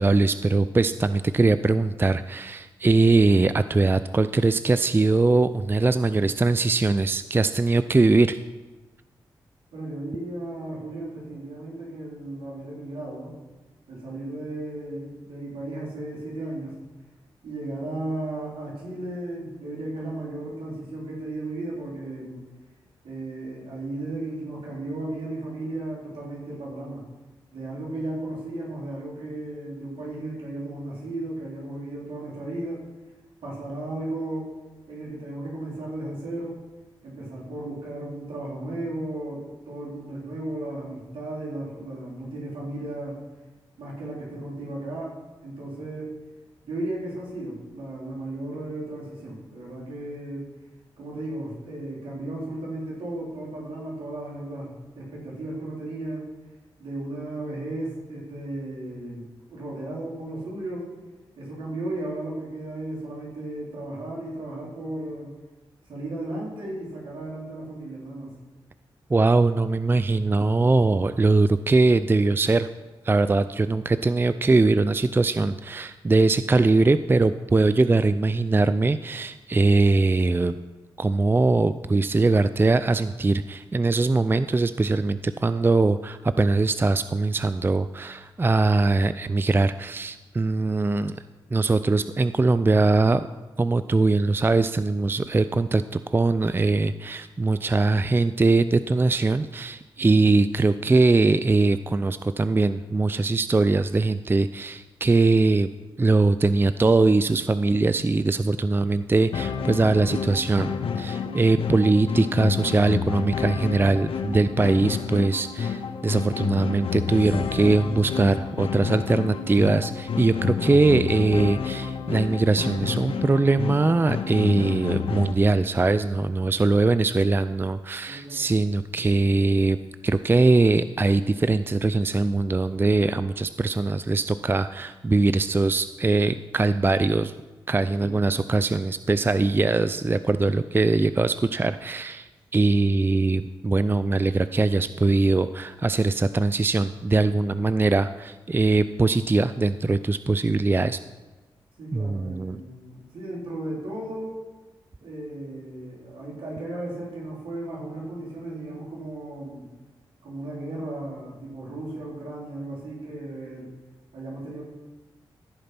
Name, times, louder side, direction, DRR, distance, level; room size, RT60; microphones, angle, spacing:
voice 1, 0.0-8.4 69.1-72.7 73.0-80.6 81.0-91.2 91.5-93.3 93.6-95.8 96.1-105.7 106.0-129.8 130.0-137.3 137.7-151.0 151.9-152.6, right 3 dB, 25° right, 13 dB, 0.4 m, -21 dB
voice 2, 9.7-13.3 13.9-16.8 17.4-22.5 23.0-27.0 27.5-32.8 33.4-34.5 34.9-36.6 37.0-43.2 43.8-45.1 45.4-46.1 46.6-50.5 51.0-56.3 56.8-60.9 61.4-65.3 65.9-68.3 100.0-100.2 111.6-111.9 119.2-119.7 128.1-128.4 138.0-138.3 140.6-140.7 151.8-154.3 155.0-159.7 160.2-163.7 164.1-164.6, right 2 dB, 75° right, -5 dB, 3.9 m, -35 dB
sound 1, 109.3-125.3, left 6 dB, 70° left, 0.7 m, -29 dB
15.0 x 5.1 x 5.9 m, 1.2 s
supercardioid pair, 40°, 10 cm